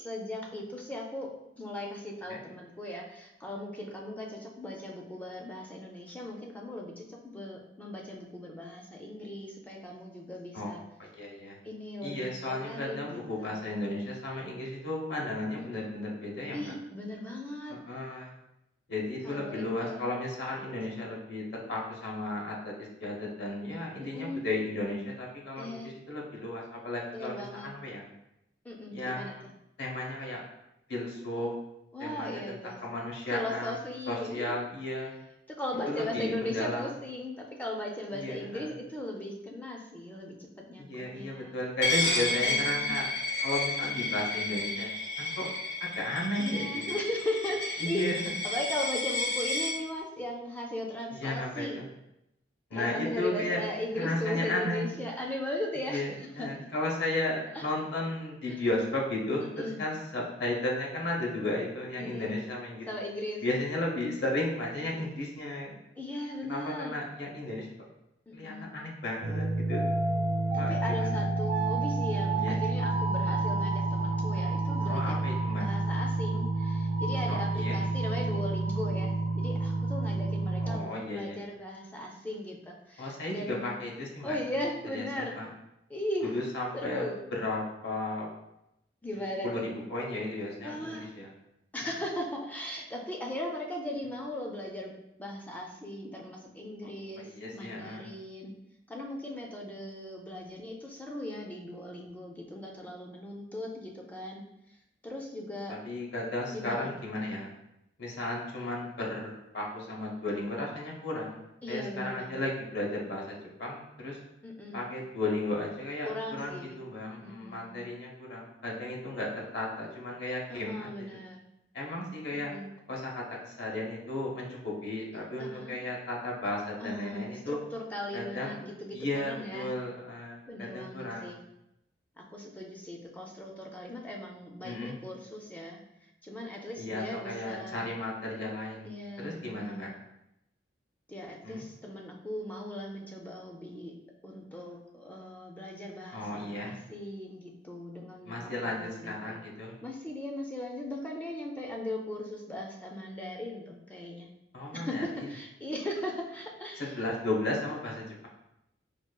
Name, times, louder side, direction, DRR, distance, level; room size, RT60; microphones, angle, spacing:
voice 1, 0.0-1.3 1.6-10.8 11.6-13.6 15.6-15.9 16.5-17.8 19.2-20.0 24.0-24.4 25.6-25.9 27.1-27.7 28.6-29.3 31.9-32.8 33.3-34.5 35.5-41.6 42.4-42.9 46.4-48.2 48.4-51.8 52.7-56.1 56.4-56.5 57.5-57.6 58.5-58.6 59.4-59.8 62.0-62.3 62.9-63.4 66.0-67.0 68.3-68.7 70.5-75.2 75.5-83.8 84.2-85.4 85.9-86.4 86.7-87.2 89.0-89.6 90.6-91.1 91.7-94.9 95.2-97.3 97.5-98.5 98.9-104.4 105.0-105.8 106.5-106.9 111.6-112.5 114.4-114.8 116.0-116.8 117.2-117.7 120.5-121.4 122.3-122.7 125.1-125.8 126.8-129.7 130.5-131.4 132.2-135.8 136.2-137.8 138.8-140.0 141.1-144.0 144.2-148.4 148.6-149.4 149.8-154.3 154.7-157.0, left 1 dB, 10° left, 0 dB, 0.3 m, -38 dB
voice 2, 10.5-11.6 12.0-16.7 17.7-18.3 18.9-28.0 28.9-29.4 29.8-30.4 30.9-31.5 32.0-33.8 34.1-35.1 35.9-36.8 38.1-38.7 40.8-43.0 43.4-44.9 45.2-45.5 45.8-46.8 47.8-48.1 51.2-51.8 52.7-53.6 53.9-54.8 55.9-62.9 63.4-65.8 66.5-67.7 68.3-69.8 70.6-71.1 72.3-72.6 74.8-75.6 77.3-77.8 80.6-81.4 83.0-84.4 84.9-85.5 86.2-87.0 87.3-88.3 89.4-91.3 97.1-98.1 105.7-107.5 108.0-111.4 111.7-114.2 114.7-116.1 116.4-121.1 121.7-122.5 122.9-127.6 128.1-128.6 128.9-131.4 134.6-135.0 136.8-138.9 139.2-139.9 141.4-141.7 146.1-146.8 148.2-149.7 154.5-155.1 156.8-158.3, left 1 dB, 70° left, -2 dB, 0.7 m, -34 dB
Coin (dropping), 41.8-49.7, left 2 dB, 90° left, 1.1 m, -31 dB
sound 1, 69.2-80.7, right 2 dB, 55° right, 0.5 m, -29 dB
4.8 x 2.3 x 2.2 m, 0.85 s
head